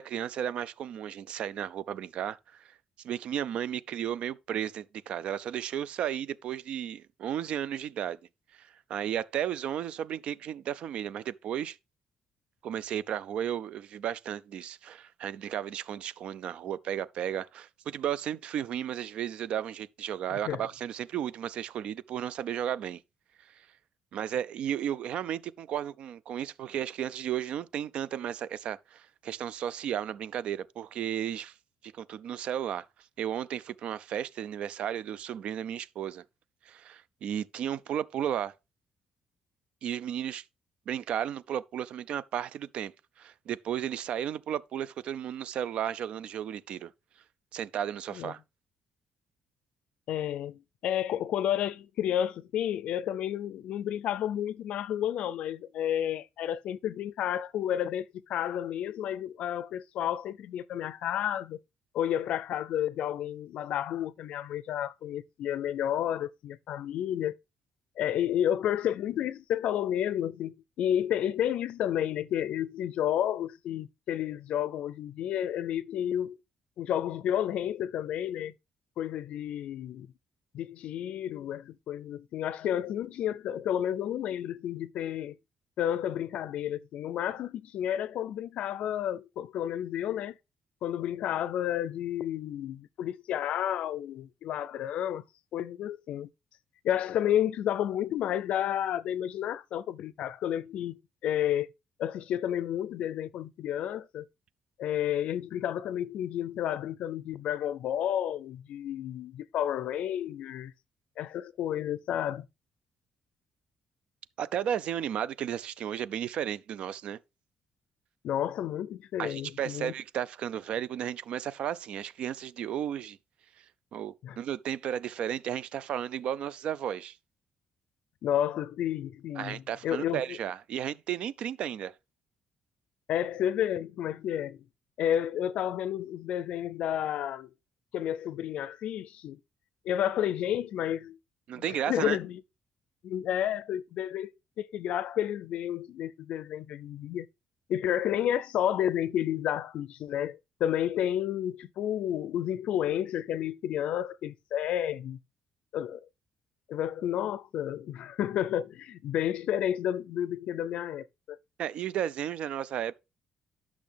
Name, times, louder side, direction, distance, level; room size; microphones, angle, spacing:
voice 1, 0.0-2.8 3.0-8.2 8.5-11.8 12.6-23.0 23.4-23.7 24.1-31.5 31.9-32.9 33.2-36.2 36.7-38.5 39.8-40.4 40.9-42.9 43.2-46.9 47.5-48.4 114.4-117.2 119.2-123.2 123.9-127.2 129.4-131.9 141.5-142.2 161.6-162.9, right 10 dB, 60° right, 0.4 m, -34 dB
voice 2, 20.3-20.6 48.1-48.3 50.1-61.6 61.9-67.3 68.0-76.4 76.8-78.5 79.0-80.1 80.5-85.4 85.8-90.4 90.8-95.2 95.5-96.3 96.8-101.7 102.0-104.3 104.8-110.7 111.2-112.5 118.2-119.9 124.2-124.4 128.2-130.4 133.1-134.7 135.0-137.5 137.9-139.4 139.8-141.2 141.5-142.4 143.0-144.3 144.6-147.3 147.7-155.2 155.7-156.0 156.7-161.4, left 10 dB, 65° left, 0.4 m, -31 dB
10.5 x 6.1 x 3.4 m
cardioid pair, 175°, 2 cm